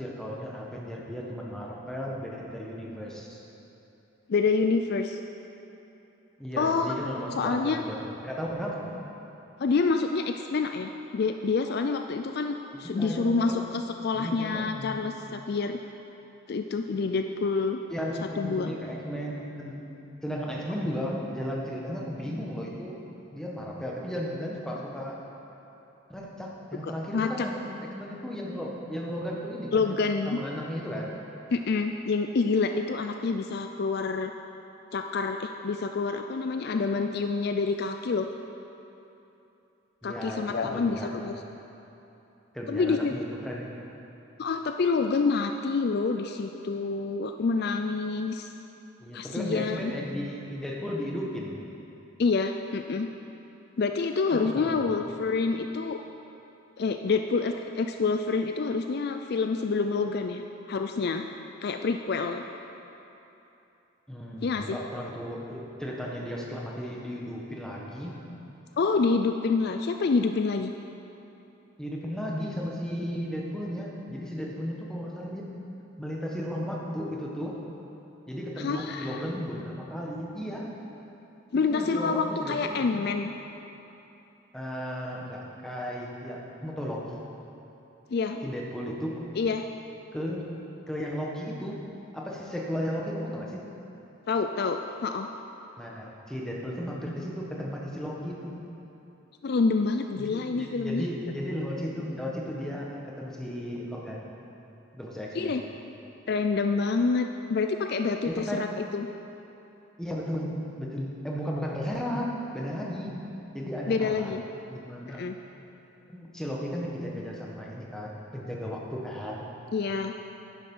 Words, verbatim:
Circle-nya Avenger, dia cuman Marvel, beda universe. Beda universe. Iya, oh, dia cuma masuk soalnya Avenger. Nggak tahu kenapa. Oh, dia masuknya X-Men ya? Dia, dia soalnya waktu itu kan disuruh masuk ke sekolahnya Charles Xavier itu, itu di Deadpool ya, satu dua. Ke X-Men. Sedangkan X-Men juga jalan ceritanya aku bingung loh, itu dia Marvel tapi jalan ceritanya suka-suka ngacak. Yang terakhir ngacak. Itu kan X-Men itu yang lo, yang Logan tuh ini kan, Logan sama anaknya itu kan. Mm-mm. Yang ih, gila itu anaknya bisa keluar cakar, eh bisa keluar apa namanya adamantiumnya dari kaki loh. Kaki ya, sama tangan bisa keluar. Tapi di situ itu keren itu. Ah, tapi Logan mati loh di situ. Aku menangis. Ya, kasihan. Tapi kan di, di Deadpool dihidupin. Iya. Mm-mm. Berarti itu harusnya Wolverine itu eh Deadpool X Wolverine itu harusnya film sebelum Logan ya, harusnya kayak prequel. Hmm, iya sih. Ceritanya dia setelah mati dihidupin lagi. Oh, dihidupin lagi. Siapa yang hidupin lagi? Dihidupin lagi sama si Deadpoolnya. Jadi si Deadpoolnya tuh kalau nggak salah dia melintasi ruang waktu itu tuh. Jadi ketemu Hah? si Logan beberapa kali. Iya. Melintasi ruang waktu kayak Ant-Man. Uh, enggak kayak ya kamu Loki. Iya. Si Deadpool itu. Iya. Ke ke yang Loki itu apa sih sequelnya Loki kamu tahu nggak sih? Tahu tahu. Oh. Nah si Deadpool itu mampir ke situ ke tempatnya si Loki itu. Random banget gila ini filmnya. Jadi jadi lewat situ lewat situ dia ketemu si Logan. Ketemu si X-Men. Ini random banget. Berarti pakai batu ya, terserat itu. Iya betul betul. Eh bukan bukan terserat, beda lagi. Jadi ada beda lagi. Dimana mm. si Loki kan dikejar-kejar sama ini kan penjaga waktu kan. Iya.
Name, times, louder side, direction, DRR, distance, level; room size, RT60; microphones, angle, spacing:
voice 1, 0.0-3.4 6.4-9.0 12.7-13.6 14.1-15.0 17.9-19.8 20.2-23.0 23.3-25.2 26.1-31.1 40.0-41.3 42.5-43.9 49.0-51.6 54.3-55.2 64.1-68.2 71.8-75.5 76.0-77.5 78.3-80.7 81.6-83.0 84.5-87.2 88.4-89.3 90.1-90.5 90.9-91.7 92.1-93.7 95.8-98.5 100.2-104.3 104.9-105.6 108.2-108.6 110.0-113.1 113.5-114.3 114.7-115.2 116.1-119.5, equal, 5° left, -3 dB, 1.2 m, -35 dB
voice 2, 4.3-5.2 6.6-6.9 7.4-7.8 9.6-15.8 16.5-17.8 18.4-18.7 27.1-27.5 29.7-30.4 31.5-34.3 34.9-38.3 40.0-41.3 42.7-43.1 44.4-48.5 49.1-49.9 52.2-53.1 53.8-56.0 56.8-61.2 61.6-62.4 64.4-64.8 68.8-70.7 78.6-79.2 81.5-83.3 88.1-88.4 89.4-89.6 94.3-95.3 99.4-101.1 105.3-105.6 106.3-109.1 113.9-114.4 115.1-115.4 119.7-120.1, left 4 dB, 50° left, 6 dB, 0.4 m, -27 dB
10.5 x 10.0 x 5.4 m, 3.0 s
head